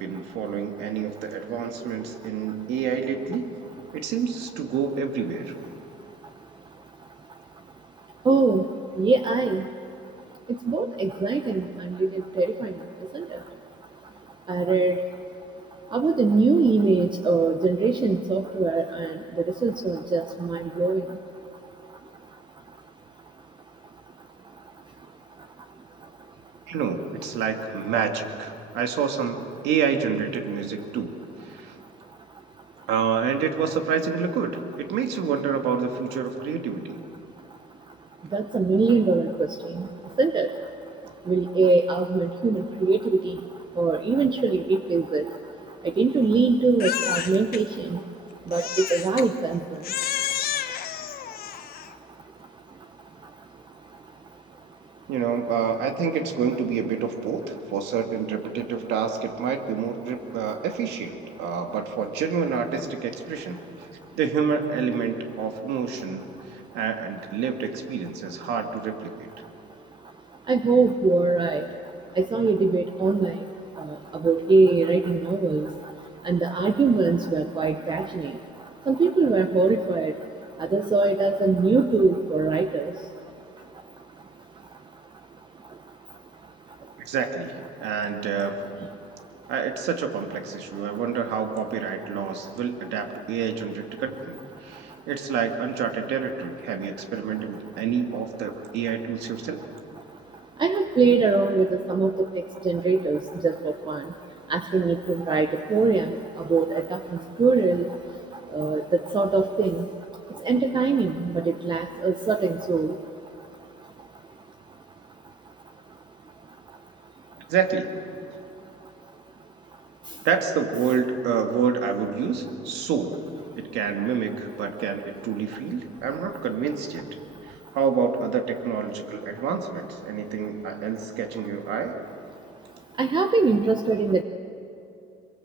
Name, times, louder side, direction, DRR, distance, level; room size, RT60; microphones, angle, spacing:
voice 1, 0.0-3.5 3.9-5.5 26.7-31.1 31.4-31.8 32.9-37.0 55.1-63.6 64.2-69.3 87.0-88.6 89.5-99.6 117.5-117.9 120.2-123.1 123.6-127.0 127.5-132.0, right 6 dB, 90° right, 5 dB, 2.1 m, -28 dB
voice 2, 8.2-8.6 9.0-9.7 10.7-12.7 13.1-13.4 14.5-15.0 15.9-21.0 38.3-39.5 39.7-39.9 40.2-40.5 41.3-43.4 43.8-45.2 45.8-48.0 48.5-49.6 70.5-71.7 72.2-73.3 73.8-75.7 76.2-78.4 78.9-80.1 80.6-82.9 100.6-102.3 102.6-104.1 104.5-107.9 108.5-109.9 110.4-113.0 133.0-134.2, right 4 dB, 30° right, 7 dB, 0.9 m, -23 dB
Crying sobbing, 46.8-47.6 48.5-49.3 49.8-51.9, left 11 dB, 60° left, 1.2 m, -30 dB
23.5 x 23.0 x 7.7 m, 2.6 s
cardioid pair, 110°, 17 cm